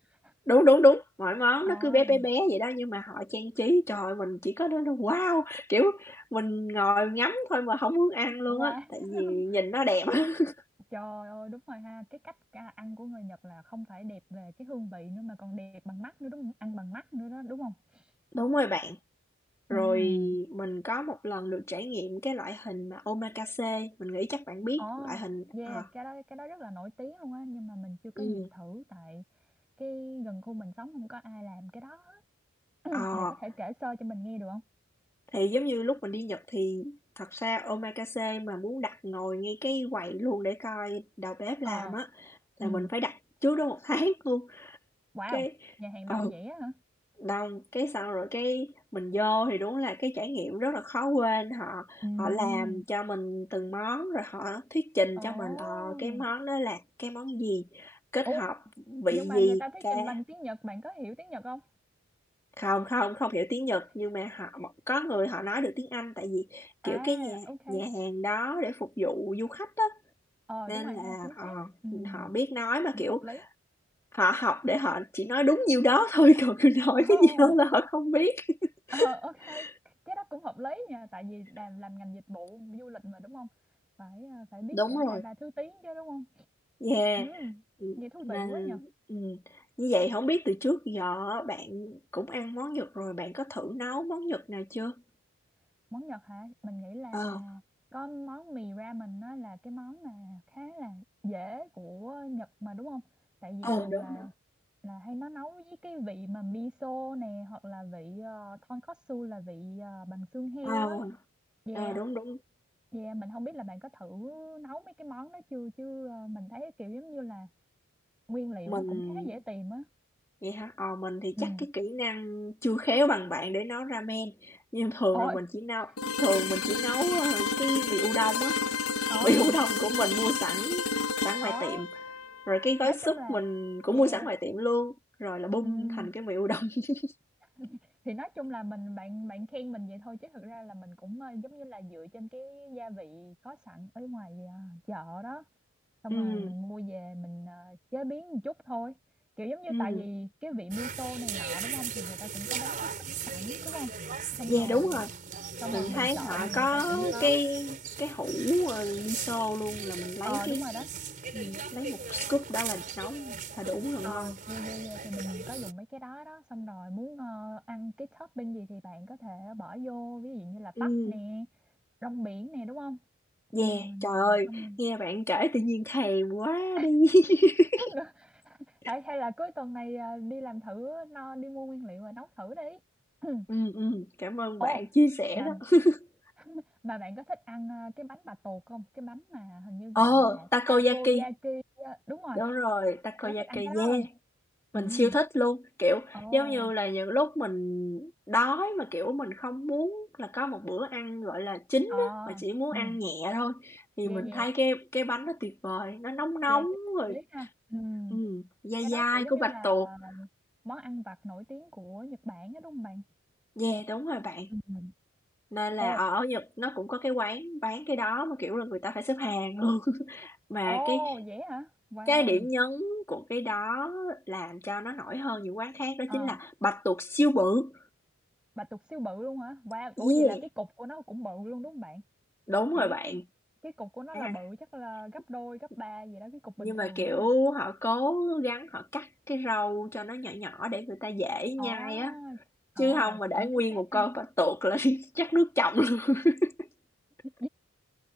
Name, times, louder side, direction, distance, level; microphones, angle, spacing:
voice 1, 0.5-10.5 18.3-19.0 19.7-25.8 28.2-28.5 32.9-33.3 35.3-42.1 42.6-43.1 43.4-44.8 45.3-45.5 46.1-46.3 47.2-58.5 58.9-60.1 62.6-70.0 70.7-73.3 74.1-79.1 79.5-79.7 84.7-85.2 86.8-87.3 87.8-88.8 89.1-89.4 89.8-94.9 97.1-97.4 103.6-104.3 110.7-111.1 111.7-112.4 118.7-119.3 120.4-125.9 126.2-128.6 129.2-130.8 131.2-131.9 132.5-134.9 135.2-137.1 146.1-146.5 149.7-150.1 154.5-155.1 155.7-160.6 161.3-164.4 170.8-171.2 173.5-177.8 183.5-186.0 190.0-191.2 192.4-194.1 194.7-207.2 208.1-209.9 213.6-214.5 215.5-221.0 222.1-227.7 230.0-230.4 232.5-233.2 234.1-234.3 236.6-242.1 242.8-246.7, left 1 dB, 10° left, 2.0 m, -29 dB
voice 2, 1.7-2.2 8.5-9.4 10.9-18.1 19.7-20.4 24.8-25.2 25.5-29.2 29.8-32.2 32.8-34.6 41.6-42.0 42.6-42.9 45.1-45.5 45.8-46.7 52.0-52.8 55.2-56.3 58.3-58.4 59.1-61.6 66.8-67.8 70.5-71.6 71.8-72.3 72.9-73.4 77.0-77.5 78.9-83.5 84.0-86.4 87.2-87.6 88.0-88.8 95.9-97.6 97.9-103.0 103.4-104.3 104.8-111.0 111.7-112.0 112.9-117.5 118.3-119.9 121.4-121.7 125.1-125.4 125.8-125.9 129.1-129.5 129.9-130.4 131.4-131.9 132.8-133.4 133.9-134.3 135.6-136.1 137.6-137.8 138.0-145.4 146.0-149.0 149.4-154.0 154.4-155.0 155.6-157.4 160.2-160.9 164.0-171.5 172.0-173.0 173.6-174.8 176.8-176.9 177.8-182.8 183.2-183.5 184.6-184.8 185.4-185.6 186.4-192.4 193.2-194.1 194.7-195.1 196.1-196.7 201.9-202.4 202.7-203.0 204.0-204.5 206.5-206.7 207.1-208.2 208.8-210.3 210.6-213.0 214.5-214.9 215.8-216.0 220.6-222.5 226.1-226.4 228.6-232.0 232.8-233.2 233.6-237.3 241.6-242.4 242.8-244.0 247.2-247.5, equal, 5° right, 5.7 m, -39 dB
sound 1, 126.0-133.8, left 5 dB, 80° left, 1.2 m, -31 dB
Tourists walking through garden, 150.7-165.7, right 6 dB, 35° right, 4.5 m, -38 dB
head